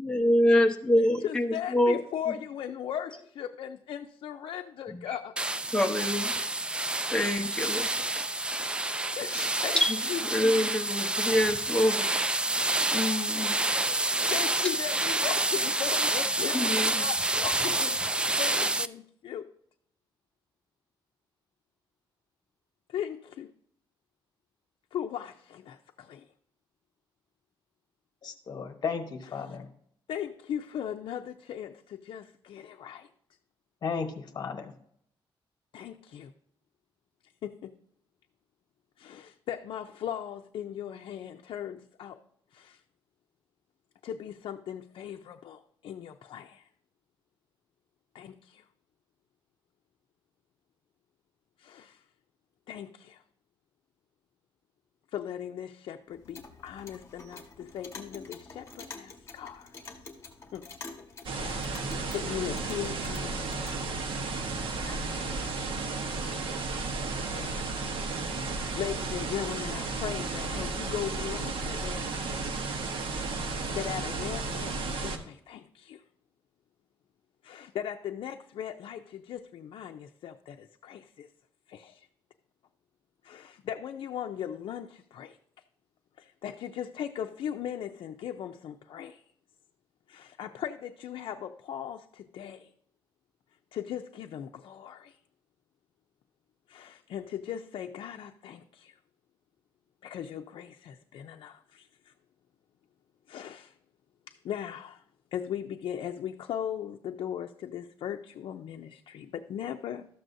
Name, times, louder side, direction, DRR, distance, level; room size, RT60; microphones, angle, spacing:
voice 1, 0.0-2.0 4.9-5.2 5.7-6.3 7.1-7.9 9.1-10.0 10.3-12.1 12.9-13.6 16.5-17.0, left 1 dB, 10° left, 3 dB, 0.9 m, -26 dB
voice 2, 1.0-5.3 9.1-9.4 9.6-10.2 13.4-19.5 22.9-23.5 24.9-26.3 29.4-29.6 30.1-33.1 35.7-36.3 37.4-37.8 39.0-42.2 42.5-42.8 44.0-46.7 48.1-48.6 51.6-52.0 52.7-53.2 55.1-59.7 60.5-60.7 61.3-61.7 62.1-64.0 64.7-65.7 67.3-67.9 68.7-72.2 73.7-76.0 77.4-81.3 81.7-82.1 83.2-85.4 86.2-89.2 90.1-92.7 93.7-95.2 96.7-99.0 100.0-102.1 103.3-103.7 104.3-105.0 105.3-110.1, left 9 dB, 80° left, 4 dB, 0.5 m, -38 dB
sound 1, 5.4-18.9, right 2 dB, 10° right, 0.3 m, -28 dB
voice 3, 28.2-29.7 33.8-34.7, left 5 dB, 50° left, 7 dB, 1.1 m, -34 dB
Clock, 56.1-63.8, left 3 dB, 30° left, 1.4 m, -47 dB
sound 2, 61.2-75.2, right 3 dB, 75° right, 1.1 m, -33 dB
13.0 x 7.7 x 2.6 m, 0.67 s
wide cardioid pair, 150°, 9 cm